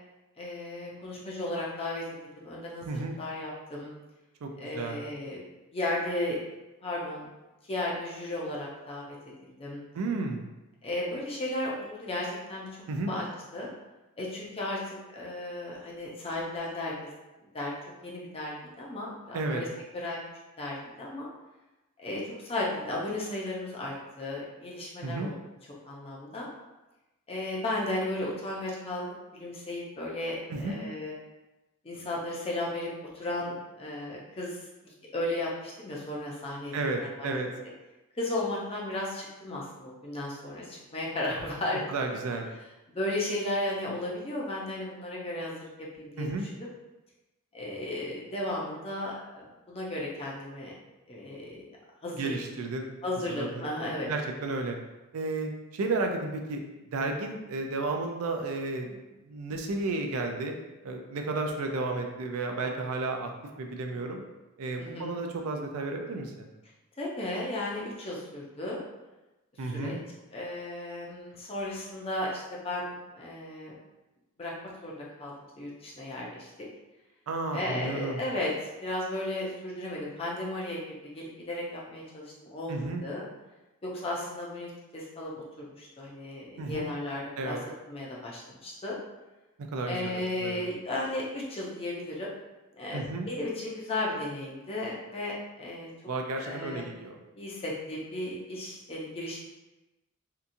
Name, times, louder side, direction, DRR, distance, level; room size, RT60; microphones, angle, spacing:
voice 1, 0.4-3.9 4.6-5.4 5.7-6.4 6.8-7.3 7.7-9.2 9.6-9.8 10.8-12.7 13.1-13.3 13.5-13.7 14.2-17.1 17.5-17.7 18.0-19.7 19.9-20.2 20.6-21.3 22.0-25.4 25.8-26.5 27.3-29.0 29.3-31.2 31.8-32.9 33.1-34.6 34.8-36.7 37.0-37.4 38.1-41.8 42.9-45.7 46.0-46.3 46.6-46.7 47.5-50.7 51.1-51.7 52.0-52.4 53.0-54.1 64.8-65.1 67.0-68.8 69.6-70.0 70.3-73.7 74.4-76.5 77.5-83.2 83.8-87.6 87.9-89.0 89.9-92.3 92.7-95.9 96.4-96.9 97.4-99.4, left 1 dB, 25° left, -4 dB, 0.5 m, -35 dB
voice 2, 2.9-3.2 4.4-5.0 9.9-10.4 12.9-13.1 19.3-19.6 25.0-25.3 30.5-30.8 36.7-37.5 41.9-42.5 46.2-46.5 52.1-52.9 53.3-53.6 54.1-54.8 55.1-56.6 56.9-59.0 59.2-60.5 60.8-63.3 63.6-64.2 64.6-66.5 69.6-70.0 77.3-78.2 82.7-83.0 86.6-86.9 87.4-87.6 89.7-90.6 92.9-93.3 96.1-97.2, right 3 dB, 75° right, 3 dB, 0.4 m, -32 dB
2.8 x 2.3 x 2.5 m, 1.0 s
head